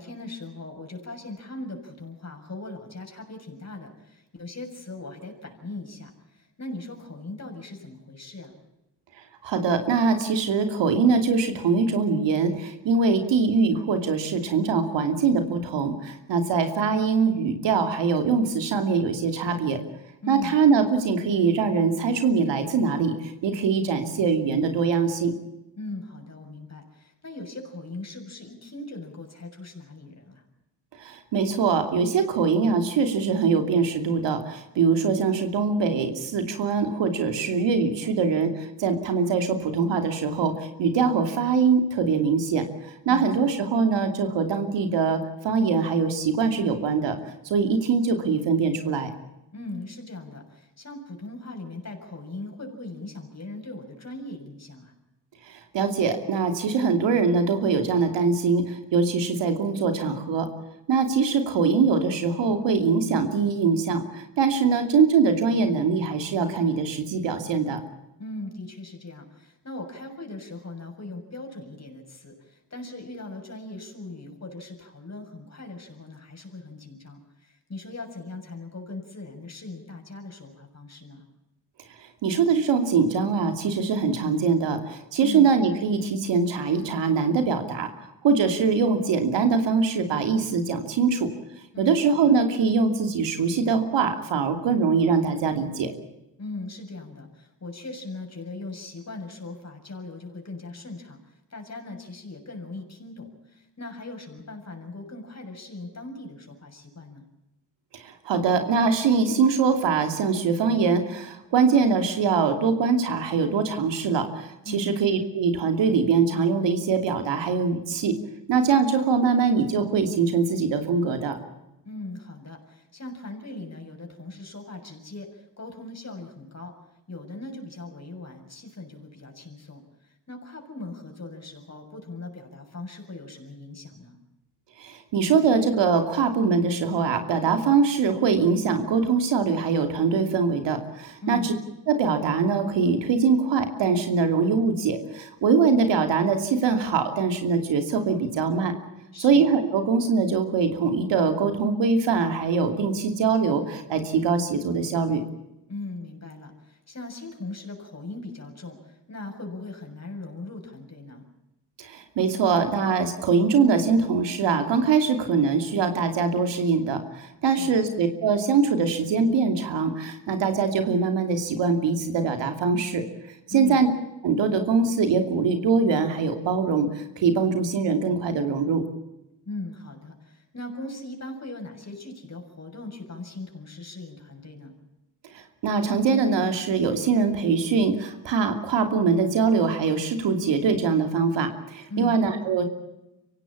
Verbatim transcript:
天的时候，我就发现他们的普通话和我老家差别挺大的，有些词我还得反应一下。那你说口音到底是怎么回事啊？好的，那其实口音呢，就是同一种语言，因为地域或者是成长环境的不同，那在发音、语调还有用词上面有一些差别。那嗯，它呢，不仅可以让人猜出你来自哪里，也可以展现语言的多样性。嗯，好的，我明白。那有些口音是不是一听就能够猜出是哪里人啊？没错，有一些口音啊，确实是很有辨识度的。比如说，像是东北、四川或者是粤语区的人，在他们在说普通话的时候，语调和发音特别明显。那很多时候呢，这和当地的方言还有习惯是有关的，所以一听就可以分辨出来。嗯，是这样的。像普通话里面带口音，会不会影响别人对我的专业印象啊？了解，那其实很多人呢都会有这样的担心，尤其是在工作场合。那其实口音有的时候会影响第一印象，但是呢，真正的专业能力还是要看你的实际表现的。嗯，的确是这样。那我开会的时候呢，会用标准一点的词，但是遇到了专业术语或者是讨论很快的时候呢，还是会很紧张。你说要怎样才能够更自然的适应大家的说话方式呢？你说的这种紧张啊，其实是很常见的。其实嗯，呢，你可以提前查一查难的表达，或者是用简单的方式把意思讲清楚。有的嗯时候呢，可以用自己熟悉的话，反而更容易让大家理解。嗯，是这样的。我确实呢，觉得用习惯的说法交流就会更加顺畅，大家呢其实也更容易听懂。那还有什么办法能够更快的适应当地的说话习惯呢？好的，那适应新说法，像学方言，关键呢是要多观察，还有多尝试了。其实嗯。可以注意团队里边常用的一些表达还有语气，那这样之后，慢慢你就会形成自己的风格的。嗯，好的。像团队里呢，有的同事说话直接，沟通的效率很高；有的呢就比较委婉，气氛就会比较轻松。那跨部门合作的时候，不同的表达方式会有什么影响呢？你说的这个跨部门的时候啊，表达方式会影响沟通效率，还有团队氛围的。那直嗯接的表达呢，可以推进快，但是呢容易误解；委婉的表达呢，气氛好，但是呢决策会比较慢。所以是，很多公司呢就会统一的沟通规范，还有定期交流，来提高协作的效率。嗯，明白了。像新同事的口音比较重，那会不会很难融入团队呢？没错，那口音重的新同事啊，刚开始可能需要大家多适应的，但是，是随着相处的时间变长，那大家就会慢慢的习惯彼此的表达方式。现在呢嗯。很多的公司也鼓励多元还有包容，可以帮助新人更快的融入。嗯，好的。那公司一般会有哪些具体的活动去帮新同事适应团队呢？那常见的呢是有新人培训、怕跨部门的交流，还有师徒结对这样的方法。另外嗯。呢，还有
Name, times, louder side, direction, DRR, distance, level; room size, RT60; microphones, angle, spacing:
voice 1, 0.0-8.6 20.2-20.6 25.8-30.4 43.1-43.6 49.5-54.9 68.2-81.2 85.2-85.5 91.7-92.4 96.4-107.3 114.7-115.0 121.9-126.7 127.1-134.2 141.2-141.5 149.1-149.5 155.7-161.2 167.4-167.8 173.5-173.8 179.5-184.7 191.9-192.5, left 2 dB, 35° left, 3 dB, 7.0 m, -39 dB
voice 2, 9.4-19.8 20.3-25.3 31.0-47.2 47.5-49.1 55.5-60.5 60.9-67.8 82.2-87.9 88.2-91.3 91.8-95.9 107.9-118.2 118.5-121.4 134.8-141.5 141.9-148.7 149.2-155.2 161.8-173.1 173.5-173.9 174.2-178.8 185.3-192.6, right 5 dB, 80° right, 6 dB, 2.8 m, -23 dB
24.5 x 17.0 x 8.6 m, 0.92 s
supercardioid pair, 45°, 43 cm